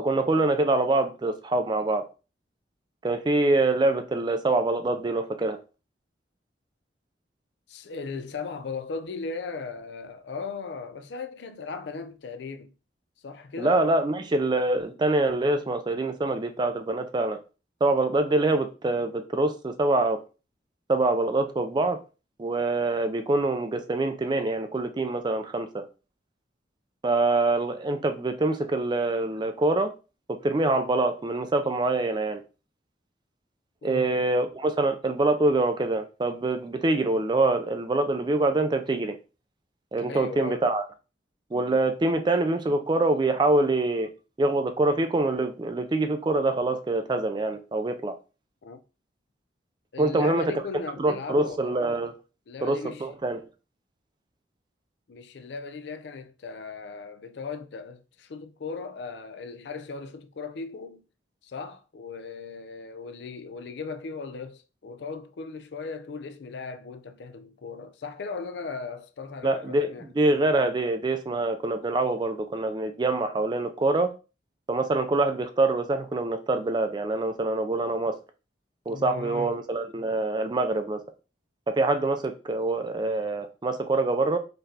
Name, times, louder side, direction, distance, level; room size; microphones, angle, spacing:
voice 1, 0.0-2.0 3.0-5.6 13.6-17.4 17.8-20.2 20.9-22.0 22.4-25.8 27.0-29.9 30.4-32.4 33.8-39.2 39.9-40.8 41.5-44.1 44.4-48.2 50.0-50.5 51.0-52.1 52.6-53.5 69.4-69.9 70.1-74.1 74.7-78.1 78.9-81.0 81.7-84.4, right 2 dB, 25° right, 0.4 m, -25 dB
voice 2, 7.7-12.7 13.2-13.9 33.8-34.3 40.0-40.7 48.6-48.8 49.9-51.9 52.5-53.1 55.1-61.0 61.4-70.1 78.9-79.6, left 4 dB, 70° left, 0.4 m, -37 dB
4.0 x 3.2 x 2.7 m
head